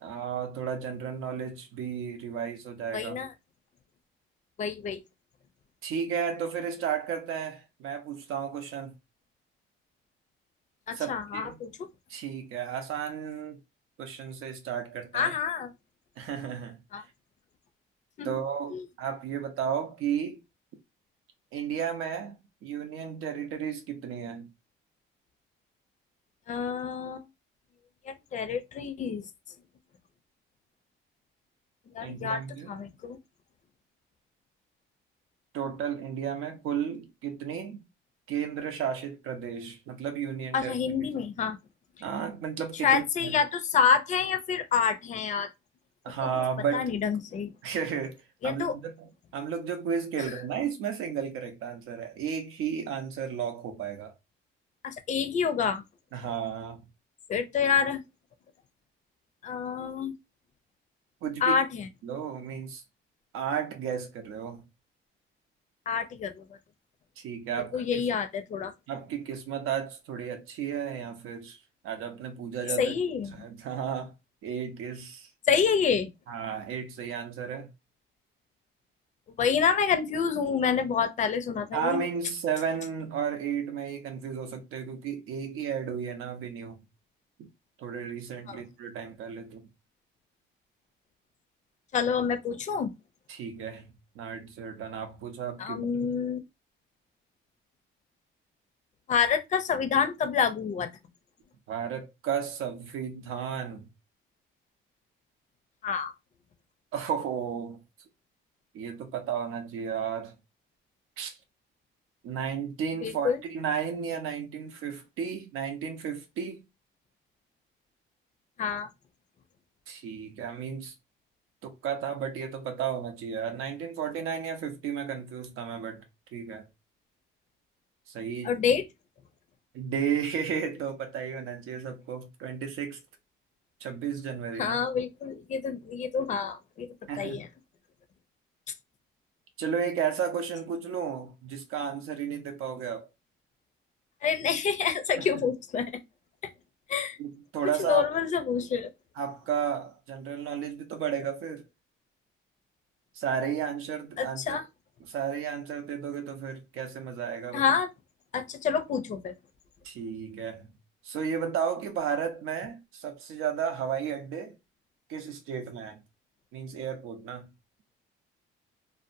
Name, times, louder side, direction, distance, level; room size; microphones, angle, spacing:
voice 1, 0.0-3.2 5.8-8.9 10.9-11.6 12.1-13.6 14.0-15.3 16.2-16.8 18.2-20.4 21.5-24.5 32.0-32.7 35.5-37.8 38.3-40.7 42.0-43.4 46.0-46.9 47.6-48.2 48.4-54.1 56.1-56.8 61.2-61.6 62.0-62.8 63.3-64.6 67.2-68.0 68.9-71.6 71.8-72.9 73.3-74.1 74.4-75.3 76.3-77.7 81.7-86.8 87.4-87.5 87.8-89.6 93.3-95.9 101.7-103.9 106.9-107.8 108.7-110.3 111.2-111.4 112.2-116.6 119.9-120.9 121.6-126.0 126.3-126.6 128.1-128.6 129.7-133.0 133.8-134.8 137.1-137.4 139.6-143.1 145.2-145.4 147.2-148.1 149.2-151.6 153.1-154.6 155.1-157.6 159.8-160.7 161.0-164.5 165.1-166.0 166.5-167.5, right 7 dB, 85° right, 0.7 m, -33 dB
voice 2, 2.9-3.3 4.6-5.0 10.9-11.9 15.1-15.7 16.9-17.0 18.2-18.4 18.7-18.9 26.5-27.2 28.1-29.2 31.9-33.2 40.5-41.6 42.8-45.5 46.1-46.3 46.7-47.5 48.4-48.7 54.8-55.8 57.3-58.0 59.4-60.1 61.4-61.9 65.9-66.4 67.7-68.7 72.8-73.3 75.5-76.1 79.4-82.0 88.5-88.6 91.9-92.9 95.6-96.4 99.1-100.9 105.8-106.1 113.0-113.4 118.6-118.9 128.4-128.9 134.6-136.9 137.2-137.5 144.2-145.9 146.9-147.2 147.9-148.9 154.2-154.6 157.5-157.9 158.3-159.3, left 6 dB, 35° left, 0.4 m, -27 dB
2.6 x 2.1 x 2.5 m
cardioid pair, 155°, 21 cm